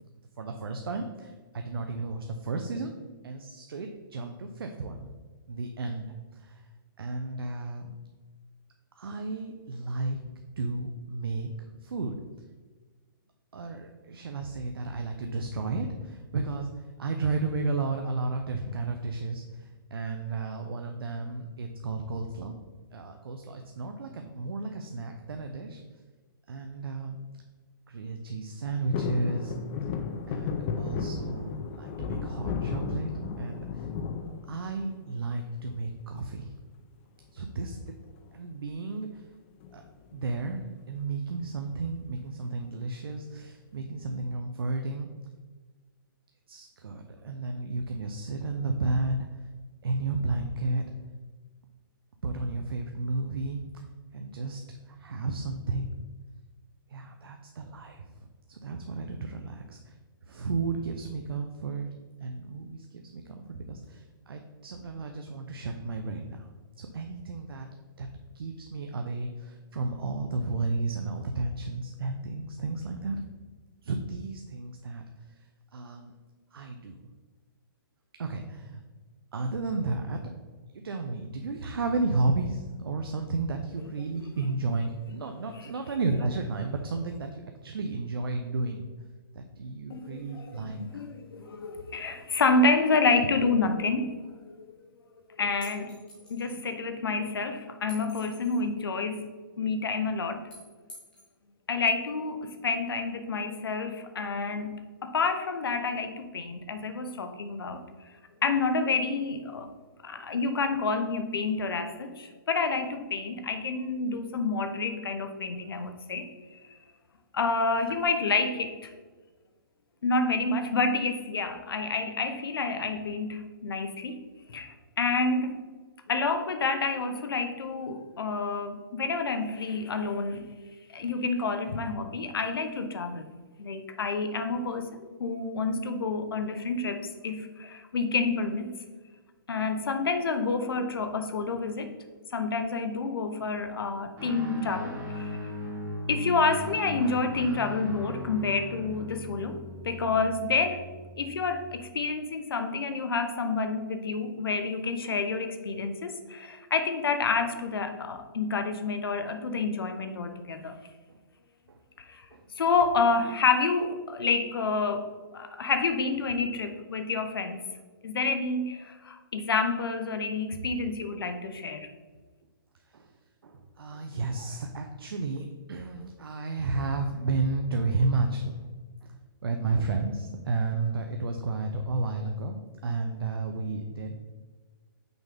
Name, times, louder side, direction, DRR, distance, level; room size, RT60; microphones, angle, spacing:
voice 1, 0.4-2.9 3.2-5.1 5.5-6.7 7.0-7.9 9.0-10.2 10.6-12.2 13.5-22.5 22.9-25.8 26.5-27.2 27.9-29.5 30.3-33.1 33.4-33.9 34.5-36.5 37.3-37.8 38.3-39.2 39.7-39.8 40.1-45.1 46.5-49.4 49.8-50.8 52.2-53.9 54.1-54.6 54.9-55.9 56.9-59.9 60.2-61.9 62.2-66.5 66.8-67.7 68.0-68.1 68.3-73.2 73.8-76.1 76.5-77.0 78.2-78.8 79.3-80.2 80.7-88.9 89.3-91.0 161.1-161.2 161.7-161.8 162.3-162.5 170.5-170.6 172.9-173.1 173.4-178.6 179.0-179.2 179.4-184.2, right 3 dB, 85° right, 4 dB, 0.6 m, -32 dB
sound 1, 28.9-35.1 35.5-36.1 37.4-37.8 38.1-38.2 38.5-38.8 39.6-40.5 41.0-41.1, left 6 dB, 30° left, 0.4 m, -34 dB
voice 2, 89.9-94.1 94.4-94.8 95.4-96.0 96.3-100.4 101.7-104.7 105.0-107.8 108.4-109.7 110.0-116.3 117.3-118.9 120.0-124.2 124.5-125.6 126.1-130.4 130.9-133.2 133.6-138.7 139.5-141.9 142.3-145.4 146.1-149.6 149.8-150.8 151.2-160.8 162.1-162.2 162.6-167.6 168.0-171.9, left 4 dB, 80° left, 7 dB, 0.8 m, -29 dB
sound 2, 95.6-96.7 97.9-98.6 100.5-101.3, left 1 dB, 10° left, 1.9 m, -48 dB
Guitar, 144.2-151.8, left 1 dB, 20° right, 1.7 m, -38 dB
6.1 x 5.2 x 3.4 m, 1.4 s
hypercardioid pair, 150°, 12 cm